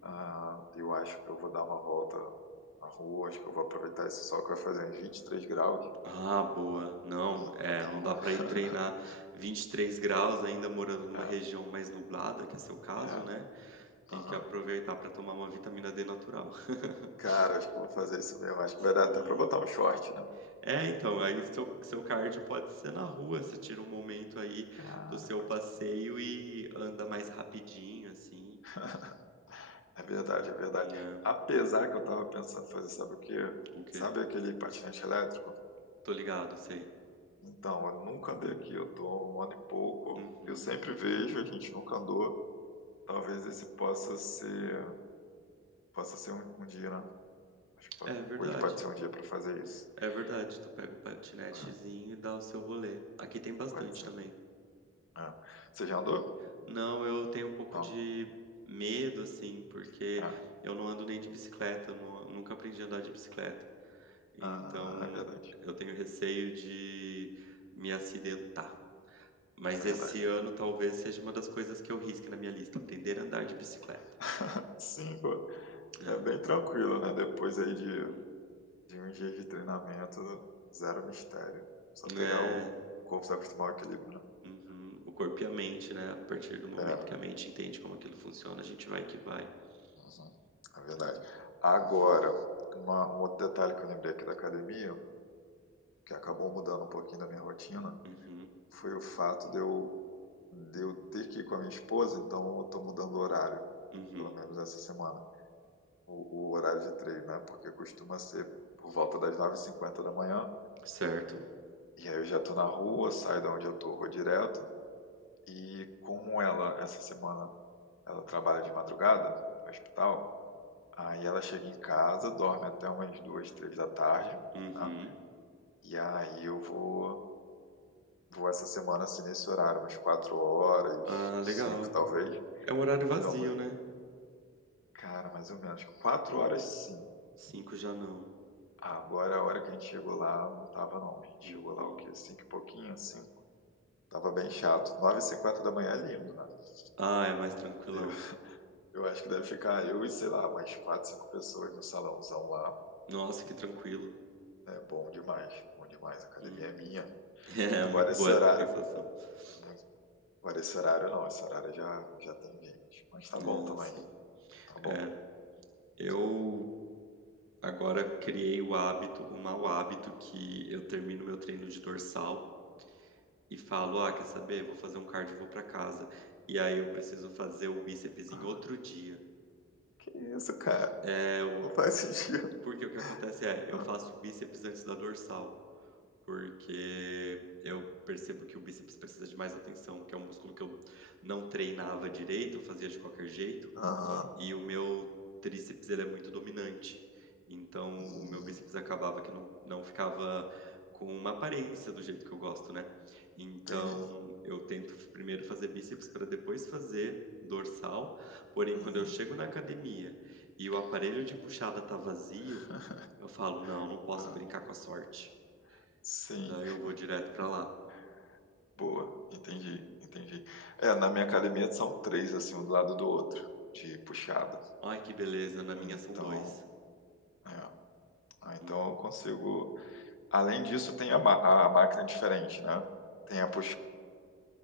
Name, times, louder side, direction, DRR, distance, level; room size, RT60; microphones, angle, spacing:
voice 1, 0.0-2.3 2.8-5.9 7.4-7.5 7.8-8.7 11.1-11.4 13.0-13.3 14.1-14.4 17.2-20.3 24.8-25.2 28.6-29.2 29.5-33.6 34.0-35.5 37.4-42.4 43.1-45.0 46.0-47.1 48.0-48.1 48.4-49.8 51.5-51.7 53.7-54.1 55.2-56.3 57.7-57.9 60.2-60.4 64.4-65.5 69.7-70.1 74.2-78.2 78.9-80.4 80.7-81.6 82.0-82.7 83.1-84.2 86.8-87.1 90.0-90.3 90.7-92.4 92.7-95.0 96.1-97.9 98.7-100.0 100.5-103.6 104.2-105.2 106.1-108.5 108.8-110.5 112.0-114.6 115.5-117.5 118.1-119.4 119.7-120.3 121.0-124.4 124.8-125.0 125.8-127.2 128.3-131.0 131.5-132.4 133.2-133.5 134.9-137.0 138.8-143.3 144.1-146.5 147.9-148.4 148.9-152.8 154.7-157.1 157.4-158.7 159.6-159.8 160.4-164.0 164.7-165.0 178.3-178.5 180.1-181.0 181.6-182.6 183.0-183.2 183.7-183.9 193.8-194.3 198.1-198.5 203.7-204.0 212.6-213.1 214.2-214.3 216.1-216.9 218.8-223.5 223.7-224.6 225.8-226.6 227.4-227.7 228.4-230.0 230.3-232.8 233.3-233.8, left 3 dB, 75° left, 9 dB, 0.9 m, -34 dB
voice 2, 6.0-17.4 19.1-19.4 20.4-28.6 30.8-31.2 33.9-34.1 36.0-36.9 40.2-40.7 47.9-48.7 50.0-54.3 56.7-58.3 58.7-63.5 64.0-65.2 65.6-68.7 69.1-69.3 69.6-74.0 75.9-76.2 77.8-78.2 82.0-82.7 84.4-89.5 98.0-98.5 103.9-104.3 110.9-111.4 124.5-125.1 131.1-131.9 132.7-133.8 137.4-138.3 141.4-142.1 147.0-148.2 153.1-154.1 156.4-157.0 157.5-158.4 158.7-158.8 159.2-159.6 163.3-164.0 164.5-165.1 166.0-166.7 167.6-172.4 173.0-173.1 173.5-179.2 181.0-181.7 182.7-185.5 186.3-193.7 194.4-195.1 195.4-207.2 207.4-212.6 213.2-215.3 216.4-217.7 219.5-219.9 224.8-226.6 228.6-228.7, right 2 dB, 90° right, 6 dB, 1.0 m, -38 dB
21.0 x 19.5 x 2.6 m, 2.2 s
head